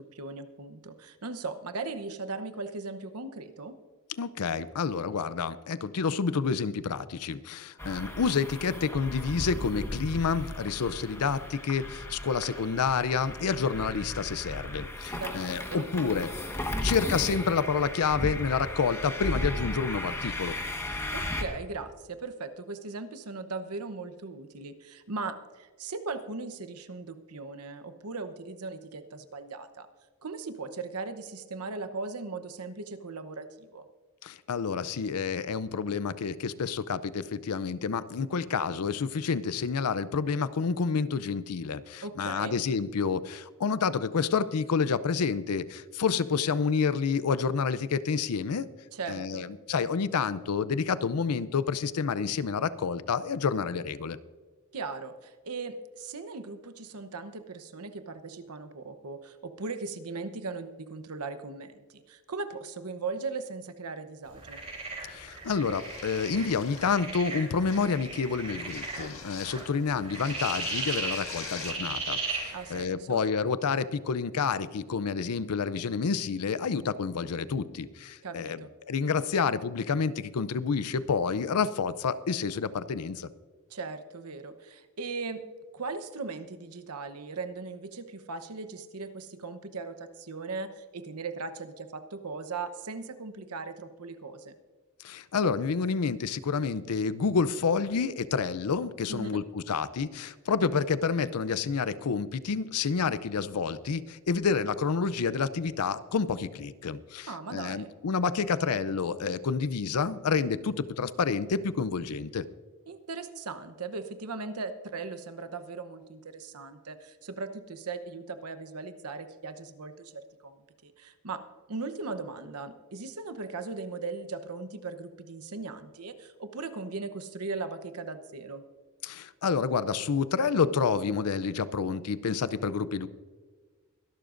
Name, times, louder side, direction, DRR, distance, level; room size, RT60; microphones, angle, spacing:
voice 1, 0.0-3.8 15.1-15.8 21.1-29.9 30.2-33.8 42.0-42.6 48.9-49.5 54.7-64.6 72.5-73.2 78.2-78.7 83.7-85.4 85.7-94.5 99.1-99.4 107.3-107.9 112.9-121.4 121.7-128.6, right 4 dB, 85° right, 10 dB, 0.9 m, -38 dB
voice 2, 4.2-16.3 16.8-20.6 34.2-48.7 49.1-54.2 65.1-83.3 95.0-112.5 129.0-133.1, left 5 dB, 85° left, 15 dB, 0.5 m, -29 dB
sound 1, 7.8-21.4, left 1 dB, 10° left, 1.4 m, -36 dB
sound 2, 64.4-72.8, right 3 dB, 30° right, 3.7 m, -37 dB
sound 3, 65.7-67.1 67.7-68.0 68.7-69.7 70.1-71.8, left 7 dB, 60° left, 1.9 m, -43 dB
23.5 x 12.0 x 2.6 m, 1.5 s
head